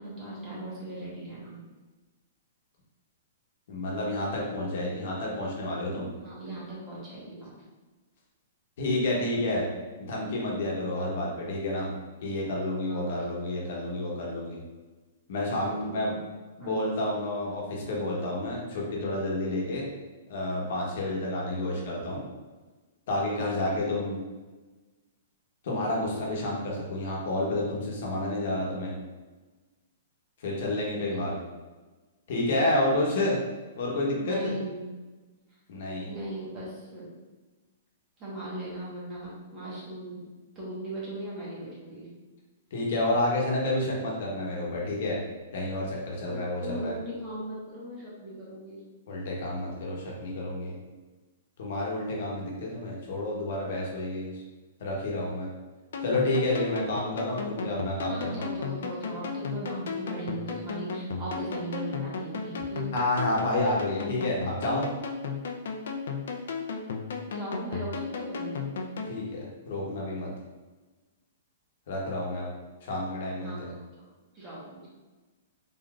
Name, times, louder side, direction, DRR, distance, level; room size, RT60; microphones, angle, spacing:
voice 1, 0.0-1.6 6.2-7.5 12.8-13.0 15.5-16.2 16.6-16.7 31.1-31.2 34.2-34.9 36.1-37.0 38.2-40.2 40.5-42.1 46.3-48.8 58.1-62.9 67.2-68.6 73.4-74.0 74.3-74.9, right 1 dB, 20° right, -7 dB, 1.1 m, -38 dB
voice 2, 3.7-6.1 8.8-9.7 10.0-11.9 12.2-14.6 15.3-16.1 16.6-19.9 20.3-22.2 23.1-24.2 25.6-28.9 30.4-31.3 32.3-33.4 33.8-34.5 35.7-36.1 42.7-45.2 45.5-46.9 49.1-50.7 51.6-54.3 54.8-55.5 56.0-58.4 62.9-64.9 69.1-70.3 71.9-72.5 72.8-73.7, left 1 dB, 55° left, -3 dB, 1.0 m, -29 dB
sound 1, 55.9-69.2, left 4 dB, 75° left, 0.5 m, -35 dB
3.8 x 3.7 x 2.4 m, 1.2 s
hypercardioid pair, 165°, 0 cm